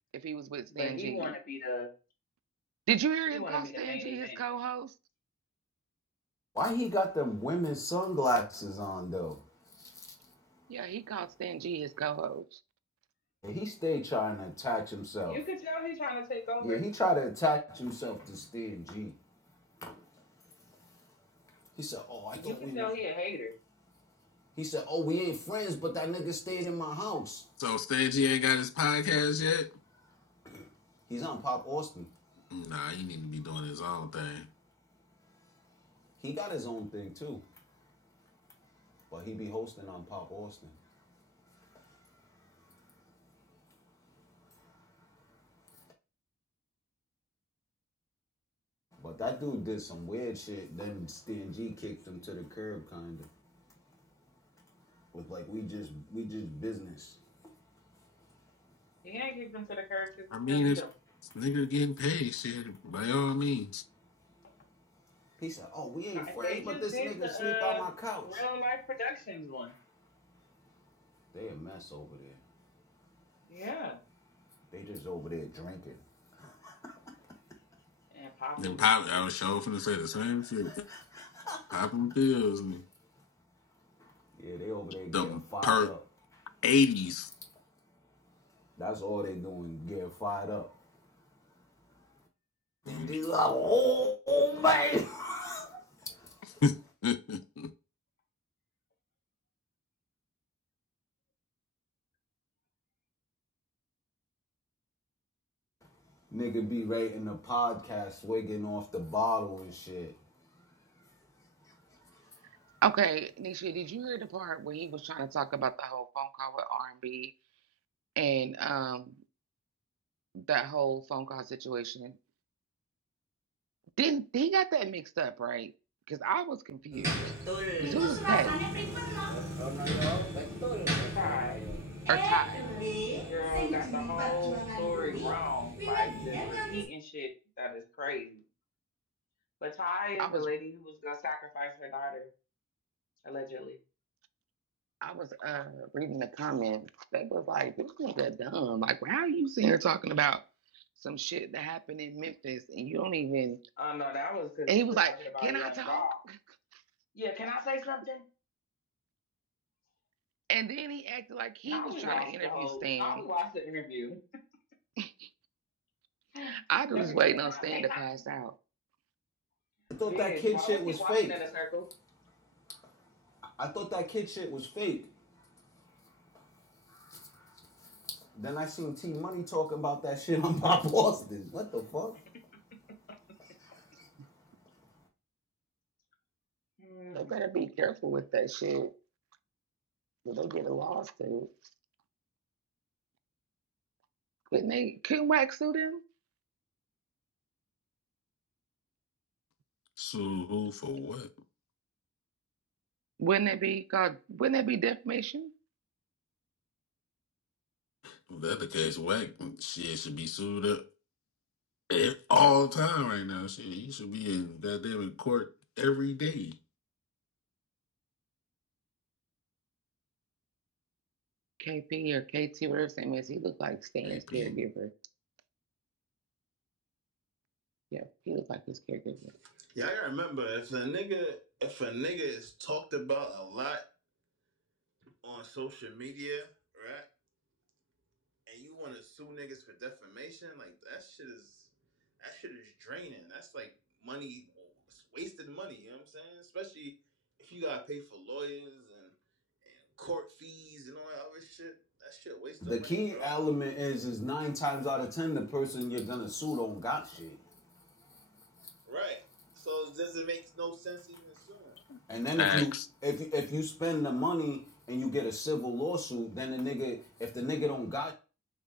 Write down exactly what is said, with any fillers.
if he was with Stan but G. He want to be the. Did you hear him call Stan G his co-host? Why he got them women's sunglasses on though? Yeah, he called Stan G his co-host. Yeah, he stayed trying to attach himself. You could tell he's trying to take over. Yeah, he tried to attach himself to Stan G. He said, "Oh, I can't." You can tell he a hater. He said, "Oh, we ain't friends, but that nigga stayed in my house." So Stan G ain't got his podcast yet? He's on Pop Austin. Nah, he need to be doing his own thing. He got his own thing too. But he be hosting on Pop Austin. But that dude did some weird shit. Then Stan G kicked him to the curb, kind of. With like, we just, we just business. He ain't kicked him to the curb. I mean, if nigga getting paid, shit, by all means. He said, "Oh, we ain't friends, but this nigga the, sleep uh, on my couch." Real Life Productions one. They a mess over there. Yeah. They just over there drinking. And popping. Then pop, I was sure finna say the same shit. Popping pills. Man. Yeah, they over there the getting fired per- up. eighties. That's all they doing, getting fired up. And they like, oh, oh man. Nigga be rating the podcast, swigging off the bottle and shit. Okay, Nisha, did you hear the part where he was trying to talk about the whole phone call with R and B and um that whole phone call situation? Didn't he got that mixed up, right? Because I was confused. Who was that? Or Ty. Girl got the whole story wrong. Like, just repeating shit that is crazy. But Ty is the lady who was going to sacrifice her daughter, allegedly. I was uh, reading the comments. They was like, this nigga dumb. Like, how are you sitting here talking about some shit that happened in Memphis and you don't even... Oh, uh, no, that was... And he was like, can I talk? Yeah, can I say something? And then he acted like he no, was trying to interview Stan. I watched the interview. I was just waiting on Stan to pass out. I thought that kid shit was fake. I thought that kid shit was fake. Then I seen T Money talking about that shit on Pop Austin. What the fuck? They better be careful with that shit. They get a lawsuit. Couldn't they? Couldn't Wax sue them? Sue who for what? Wouldn't it be called? Wouldn't that be defamation? If that's the case, Wack shit should be sued up all the time right now. Shit, he should be in goddamn in court every day. K P or K T, whatever his name is, he looked like Stan's caregiver. Yeah, he looked like his caregiver. Yeah, I gotta remember if a nigga if a nigga is talked about a lot on social media, right? And you want to sue niggas for defamation, like that shit is that shit is draining. That's like money, it's wasted money. You know what I'm saying? Especially if you gotta pay for lawyers and court fees and all that other shit. That shit wasted. The money, key bro. element is is nine times out of ten the person you're gonna sue don't got shit. Right. So it doesn't make no sense even suing. And then if you if if you spend the money and you get a civil lawsuit, then the nigga if the nigga don't got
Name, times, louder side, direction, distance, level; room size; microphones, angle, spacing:
voice 1, 0.1-1.3 2.9-4.9 10.7-12.6 112.8-117.3 118.2-119.1 120.3-122.2 124.0-125.7 126.1-127.3 127.8-128.6 132.1-132.7 140.2-140.5 145.0-150.4 151.0-153.6 154.7-155.1 155.4-156.0 160.5-163.2 165.0-165.3 166.4-168.5 187.1-188.9 190.3-191.5 194.5-196.0 203.2-205.5 221.6-224.9 227.9-229.3, right 8 dB, 80° right, 0.3 m, -32 dB
voice 2, 0.7-1.9 3.3-4.4 15.3-16.8 22.3-23.5 59.0-60.9 66.1-67.8 68.2-69.7 73.5-74.0 78.1-78.8 131.1-131.6 133.3-137.3 137.6-138.4 139.6-142.3 143.2-143.8 153.8-154.7 155.0-156.2 157.1-158.2 161.6-164.2 166.3-166.6 166.9-167.2 167.5-168.1 170.1-171.9 186.8-187.2, left 3 dB, 45° left, 0.9 m, -36 dB
voice 3, 6.5-9.4 9.8-10.1 13.4-15.4 16.6-19.1 19.8-20.0 21.8-22.9 24.6-27.4 30.4-30.7 31.1-32.0 36.2-37.4 39.1-40.6 49.0-53.3 55.1-57.1 65.4-68.4 71.3-72.4 74.7-75.9 76.4-77.0 80.6-81.8 84.4-86.0 88.8-90.7 92.9-95.8 96.2-96.3 106.3-110.1 169.9-171.3 173.6-175.1 177.0-177.3 178.3-182.2 183.4-184.1 252.6-257.4 262.1-262.7 263.0-268.1, left 1 dB, 15° left, 1.0 m, -34 dB
voice 4, 27.6-29.7 32.5-34.5 60.3-60.8 61.3-63.8 78.6-80.8 81.7-82.9 85.1-85.9 86.6-87.3 92.9-93.2 96.6-97.7 200.0-201.3 208.0-210.8 211.9-215.5 215.8-216.6 224.0-224.5 261.9-262.0 262.4-262.8, left 6 dB, 85° left, 0.5 m, -30 dB
fairytale dalang, 126.9-136.8, right 1 dB, 15° right, 1.1 m, -34 dB
voice 5, 229.7-233.8 235.0-236.5 236.7-237.0 238.5-241.6 242.2-243.7 244.0-244.7 245.1-246.9 247.4-249.1 249.7-251.7 252.0-253.3 258.9-259.2 259.6-261.8, right 2 dB, 60° right, 0.9 m, -39 dB
6.4 x 2.5 x 2.3 m
head